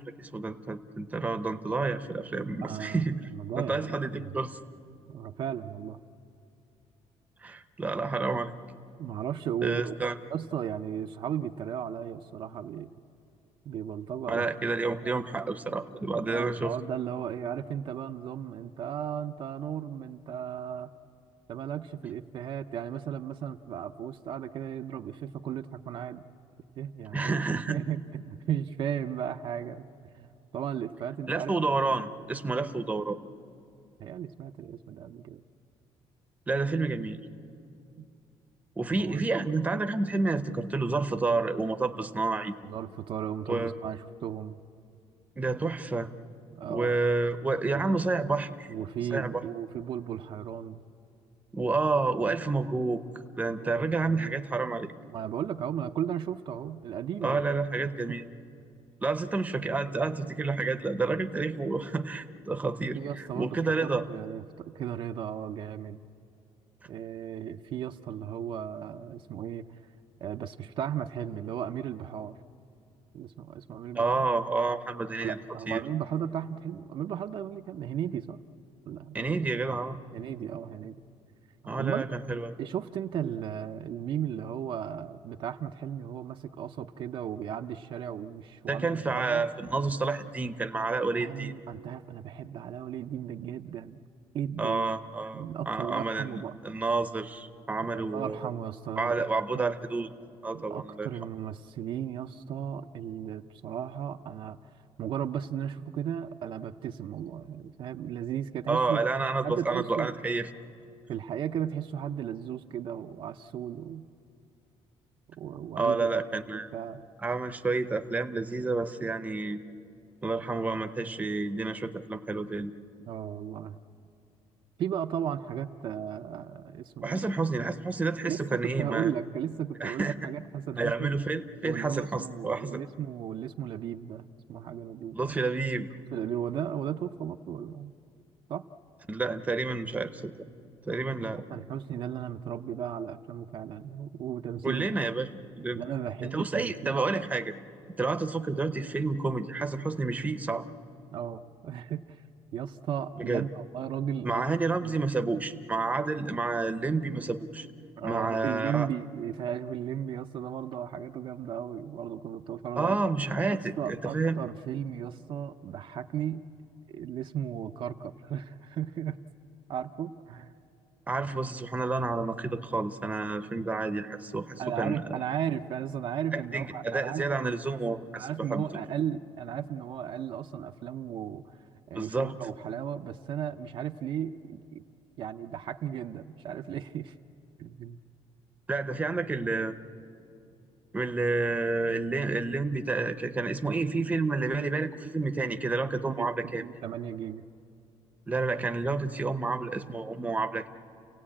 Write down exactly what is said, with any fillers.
لك اسمه ده، انت انت ده انت ضايع في الافلام آه، المصريه. أنا ده انت ضايع عايز حد يديك فرصه. آه، فعلا والله. لا لا، حرام عليك. ما اعرفش آه، و- استنى. يا اسطى يعني صحابي بيتريقوا عليا الصراحه، بي... بيبلطجوا عليا. لا كده اليوم اليوم حق بصراحه بعد اللي اه انا الحوار شفته. ده اللي هو ايه، عارف انت بقى نظام انت آه انت نورم انت انت مالكش في الافيهات، يعني مثلا مثلا في في وسط قاعده كده يضرب افيه فكله يضحك وانا قاعد ايه يعني مش فاهم بقى حاجه. طبعا الافيهات انت لف عارف. ودوران، اسمه لف ودوران. هي سمعت الاسم ده قبل كده. لا ده فيلم جميل. وفي هو في انت عندك احمد حلمي، أنا افتكرت له ظرف طارق ومطب صناعي. ظرف طارق ومطب صناعي شفتهم. وده تحفه. و... اه ويا عم صايع بحر. وفي صايع بحر. وفي بلبل حيران. وآه وألف مبروك، ده أنت الراجل عامل حاجات حرام عليك. ما انا بقول لك اهو، ما أنا كل ده انا شفته اهو القديم آه لا يعني. لا، حاجات جميلة. لا أصل أنت مش فاكر، قاعد قاعد تفتكر له حاجات، لا ده الراجل تاريخه في خطير. يا اسطى برضه وكده افتكرت رضا. افت- كده رضا اه جامد. آه، في يا اسطى اللي هو اسمه ايه، آه، بس مش بتاع احمد حلمي، اللي هو امير البحار. اسمه اسمه امير البحار. آه آه محمد هنيدي لا هو امير خطير. البحار ده بتاع احمد حلمي، امير البحار ده مين اللي كان هنيدي صح؟ لا هنيدي يا جدع آه. هنيدي اه هنيدي. آه لا لا امال كان حلو أوي. شفت انت ال- الميم اللي هو بتاع احمد حلمي وهو ماسك قصب كده وبيعدي الشارع ومش ده وعامل كان في ع... في الناظر صلاح الدين، كان مع علاء ولي اه الدين. انت عارف انا بحب علاء ولي الدين ده جدا جدا، آه آه من اكتر ع- الله عمل يرحمه الن- بقى. الناظر الله عمله. يرحمه يا اسطى وعلى- من وعبود على الحدود. آه من طبعا الله اكتر يرحمه. الممثلين يا اسطى اللي بصراحه انا مجرد بس ان انا اشوفه كده انا ببتسم والله، يعني فاهم لذيذ كده اه تحسه. لا انا انا حد اتبص انا اتب- انا تحسه اتكيفت. في الحقيقه كده تحسه حد لذوذ كده وعسول و... و... اه لا وقلبه لا خفيف كان وبتاع. عمل شوية افلام لذيذة بس يعني. الله يرحمه بقى، ما لحقش يدينا شوية افلام حلوة تاني. اه والله. في بقى طبعا حاجات آه، اسمه ايه. وحسن حسني، حسن حسني ده تحسه لسه كان كنت ايه هقول ما. لك لسه كنت هقول لك حاجات حسن حسني. هيعملوا فيلم فين واللي حسن حسني اسمه وحسن. واللي اسمه واللي اسمه لبيب ده اسمه حاجة لبيب. لطفي لبيب. لطفي لبيب هو ده هو ده توفى برضه ولا صح؟ لا تقريبا مش عارف صدق. تقريبا لا. حسن حسني ده اللي انا متربي بقى على افلامه فعلا وتمثيله كلنا يا فيه. باشا كلنا. اللي انا انت بحب بص اي، طب اقول لك تمثيله. حاجة. انت لو قعدت تفكر دلوقتي في فيلم كوميدي حسن حسني مش فيه صح؟ اه يا اسطى بجد. بجد والله راجل. مع هاني رمزي ما سابوش، مع عادل مع الليمبي ما سابوش. اه مع والليمبي فاهم الليمبي يا اسطى ده برضه حاجاته جامدة أوي برضه كنت بتفرج عليه. اه مش يا عاتق اسطى انت فاهم. أكتر فيلم يا اسطى ضحكني اللي اسمه كركر عارفه؟ عارف بس سبحان الله انا على نقيضك خالص، انا الفيلم ده عادي، حاسه حاسه أنا عارف كان أنا عارف يعني أصلا أنا عارف إن هو اكتنج أنا اداء عارف زياده عن اللزوم أنا وحاسه عارف إن هو حبيته فيه. أقل أنا عارف إن هو أقل أصلا أفلامه يعني شهرة بالظبط. وحلاوة، بس أنا مش عارف ليه يعني ضحكني جدا مش عارف ليه لا ده في عندك ال ال- ال- الليمبي تا- ك- كان اسمه ايه في فيلم اللي بالي بالك، وفي فيلم تاني كده اللي هو كانت امه عبله كامل. تمانية جيجا. لا لا لا كان اللي هو كانت فيه ام عبله اسمه امه عبله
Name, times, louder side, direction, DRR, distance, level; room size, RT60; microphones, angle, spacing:
voice 1, 0.2-3.2 3.6-4.6 7.4-8.5 9.6-10.1 14.3-16.7 27.1-27.8 31.3-33.2 36.5-37.2 38.8-42.5 43.5-43.7 45.4-46.1 46.7-48.7 49.1-49.4 51.5-53.0 53.4-54.9 57.2-58.2 59.0-64.0 73.9-75.4 75.7-75.8 79.1-80.0 81.7-82.5 88.7-91.5 94.6-98.5 99.0-100.1 100.4-101.1 108.7-110.5 115.8-116.7 117.2-119.6 120.2-122.7 127.0-129.1 129.8-130.1 130.8-132.8 135.1-135.9 139.1-140.3 140.9-141.4 144.6-145.3 145.6-145.8 146.2-147.5 148.0-150.7 153.2-153.4 154.2-157.7 158.0-158.9 162.8-164.4 171.1-175.0 176.3-178.2 178.5-178.7 182.0-182.4 188.7-189.7 190.9-196.7 198.3-200.7, right 3 dB, 15° right, 8 dB, 0.7 m, -29 dB
voice 2, 2.6-4.3 5.1-6.0 9.0-12.9 13.6-14.6 15.0-15.2 16.2-20.9 21.5-26.3 26.8-29.8 30.1-31.8 34.0-35.4 38.0-38.1 39.0-39.2 42.7-44.6 46.5-46.9 48.7-50.8 53.6-54.3 55.1-57.4 58.1-58.2 62.9-66.0 66.9-69.7 70.2-72.4 73.1-74.2 75.2-78.4 78.9-79.4 80.1-81.0 81.8-82.1 82.6-89.5 91.2-94.0 94.3-94.9 95.3-96.6 97.9-99.1 99.5-99.8 100.5-104.6 105.0-109.0 109.4-110.1 111.1-114.1 115.3-116.2 116.7-117.0 123.1-123.8 124.8-127.2 128.3-131.1 131.6-135.4 136.1-138.0 138.5-138.7 141.5-144.9 145.8-147.0 151.1-152.2 152.5-154.5 154.8-155.0 158.0-163.0 163.5-166.4 166.9-169.2 169.7-170.5 174.6-177.8 178.1-181.4 181.9-184.8 185.2-187.1 187.6-188.0 196.2-197.4, right 9 dB, 55° right, 6 dB, 0.6 m, -35 dB
30.0 x 17.0 x 8.6 m, 2.5 s
cardioid pair, 150°, 10 cm